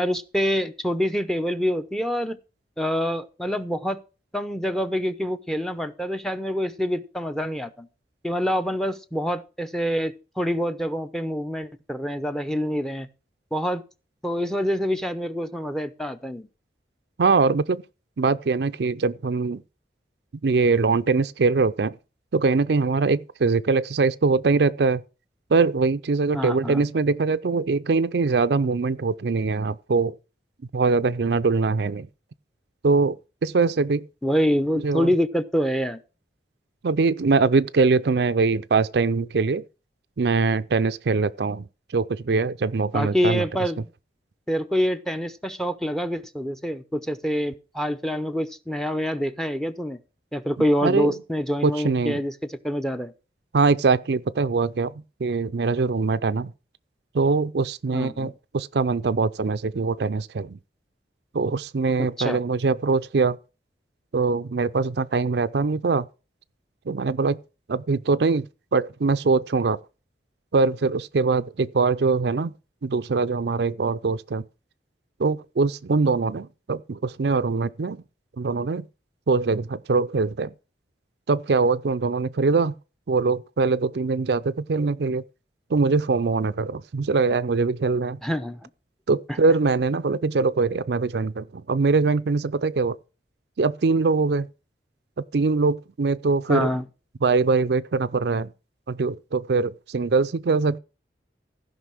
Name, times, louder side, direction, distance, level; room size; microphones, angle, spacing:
voice 1, 0.0-2.4 2.8-4.0 4.3-7.9 8.2-13.1 13.5-13.8 14.2-16.5 26.3-26.9 34.2-36.0 42.9-43.9 44.5-50.0 50.3-53.1 57.9-58.3 62.0-62.4 88.2-88.7 89.3-89.4 96.5-96.8, equal, 5° left, 0.7 m, -26 dB
voice 2, 17.2-17.8 18.2-19.6 20.4-22.0 22.3-25.0 25.5-30.2 30.7-32.1 32.8-33.2 33.4-34.1 34.8-35.1 36.8-39.6 40.2-41.7 41.9-43.5 50.8-51.1 51.6-52.2 53.5-54.9 55.2-56.5 57.1-60.6 61.3-63.4 64.1-66.1 66.9-67.4 67.7-68.5 68.7-69.8 70.5-72.5 72.8-74.4 75.2-78.0 78.4-78.8 79.3-80.5 81.3-82.7 83.1-85.2 85.7-88.2 89.1-93.0 93.6-94.5 95.3-96.7 97.2-98.5 98.9-100.8, right 4 dB, 65° right, 0.5 m, -22 dB
15.0 x 5.6 x 6.1 m
head